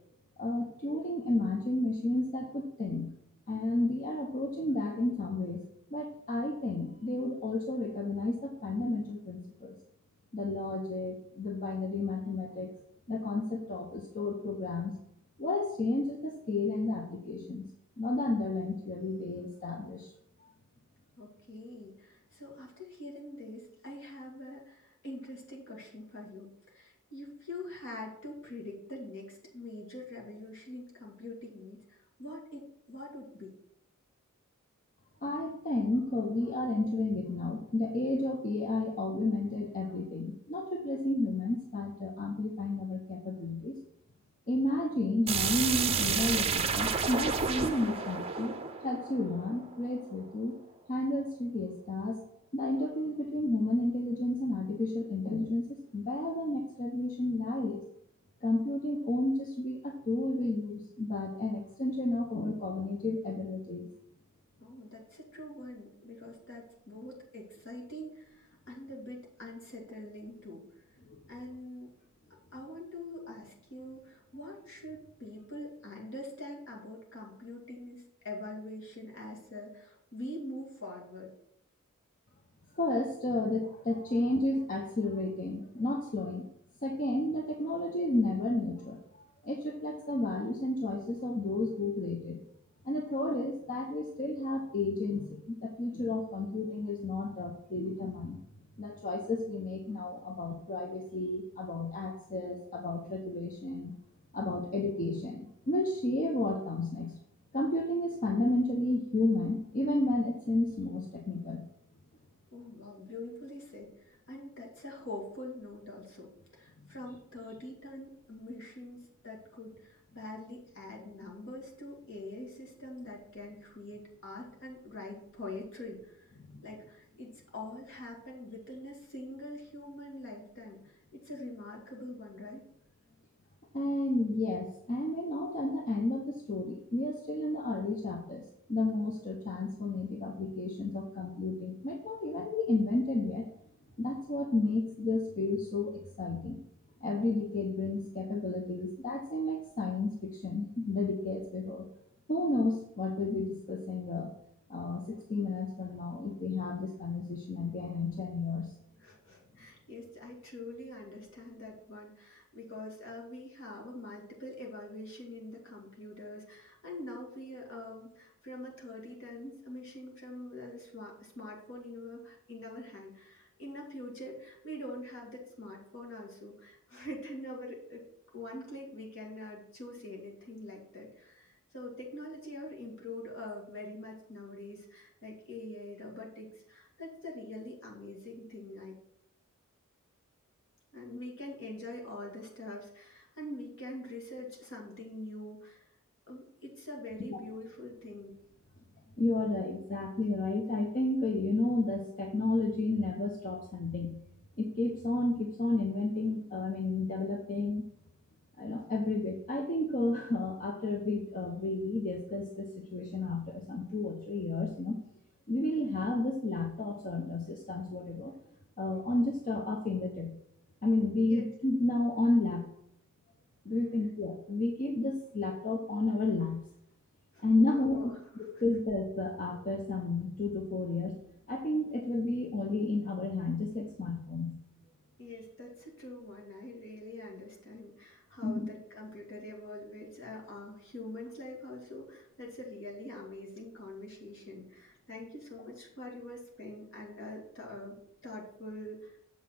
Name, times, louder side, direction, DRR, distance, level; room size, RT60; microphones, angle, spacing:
voice 1, 0.4-3.1 3.5-5.7 5.9-9.7 10.3-12.7 13.1-15.0 15.4-17.7 18.0-20.1 35.2-43.8 44.5-48.6 48.8-50.6 50.9-52.2 52.5-57.8 58.4-63.9 71.1-71.2 82.7-86.5 86.8-92.4 92.8-98.4 98.8-103.9 104.3-107.1 107.5-111.7 126.5-126.6 133.7-143.5 144.0-146.6 147.0-151.9 152.3-154.3 154.7-158.7 197.3-197.4 199.2-204.2 204.6-207.8 208.6-215.0 215.5-218.3 218.8-220.4 220.8-222.7 223.6-226.7 227.4-228.1 228.4-231.2 231.5-234.6 238.4-238.7, left 2 dB, 35° left, 2 dB, 0.8 m, -32 dB
voice 2, 21.2-33.5 64.6-70.6 71.3-71.9 72.5-81.3 112.5-126.3 126.6-132.6 159.0-178.0 178.3-188.9 190.9-195.8 196.3-198.3 215.7-215.8 221.2-221.5 227.3-228.1 235.2-249.2, left 1 dB, 60° left, -1 dB, 2.3 m, -44 dB
sound 1, 45.3-50.0, right 6 dB, 25° right, 0.6 m, -31 dB
7.4 x 5.7 x 5.9 m, 0.73 s
head